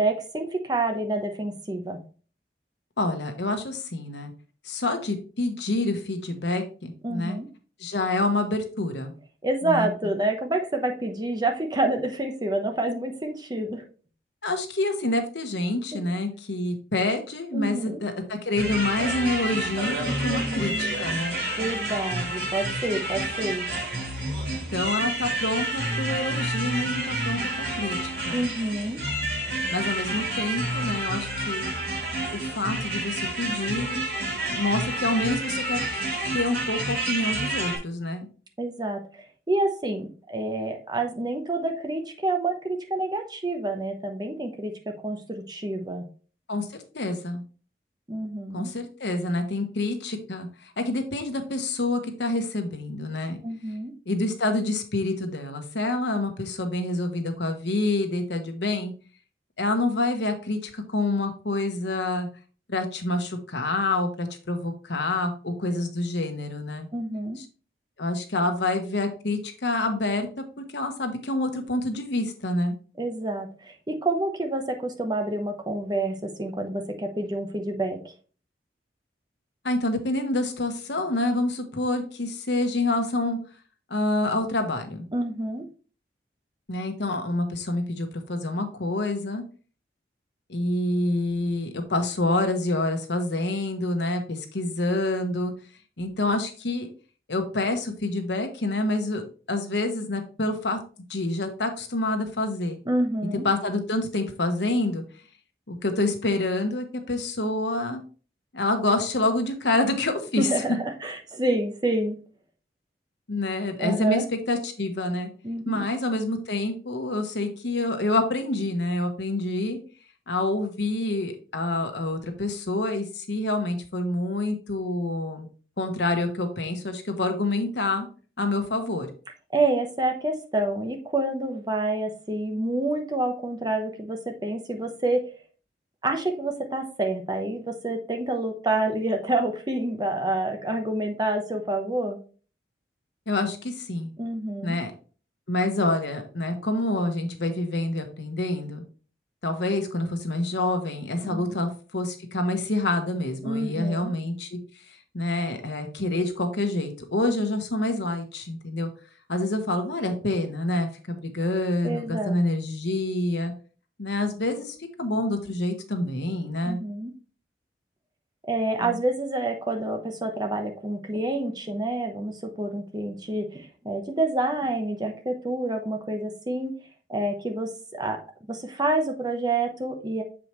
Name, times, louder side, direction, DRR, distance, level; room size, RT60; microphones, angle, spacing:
voice 1, 0.0-2.0 7.0-7.5 9.4-13.8 17.5-18.0 20.1-21.0 21.6-23.7 28.3-29.0 38.6-39.0 39.5-46.0 48.1-48.7 53.4-53.9 66.9-67.4 73.0-78.0 85.1-85.7 102.9-103.5 110.4-112.2 113.8-114.2 115.4-115.9 129.5-135.3 136.0-142.2 144.2-144.8 151.2-151.6 153.4-154.1 161.8-162.3 166.6-167.1 168.4-176.7 177.1-178.2 178.5-180.2, right 2 dB, 25° right, 4 dB, 0.9 m, -28 dB
voice 2, 3.0-4.3 4.6-7.4 7.8-9.1 9.6-9.9 14.4-21.4 24.7-28.4 29.7-31.7 32.3-34.0 34.5-35.8 36.3-38.3 46.5-46.7 46.9-47.4 48.5-53.4 54.1-58.9 59.6-62.3 62.7-66.9 67.4-67.5 68.0-72.7 79.6-83.4 83.9-85.1 86.7-89.4 90.5-95.5 96.0-96.9 97.3-100.8 101.1-102.8 103.4-105.0 105.7-108.0 108.5-110.6 113.3-115.3 115.7-119.8 120.3-125.5 125.8-128.1 128.4-129.1 143.3-144.1 144.6-144.9 145.5-148.8 149.4-154.6 155.1-158.9 159.3-163.5 164.0-166.8 168.8-169.0, left 2 dB, 80° left, 6 dB, 1.2 m, -27 dB
sound 1, 18.6-37.8, right 1 dB, 65° right, 3.3 m, -29 dB
7.2 x 4.9 x 3.1 m, 0.38 s
head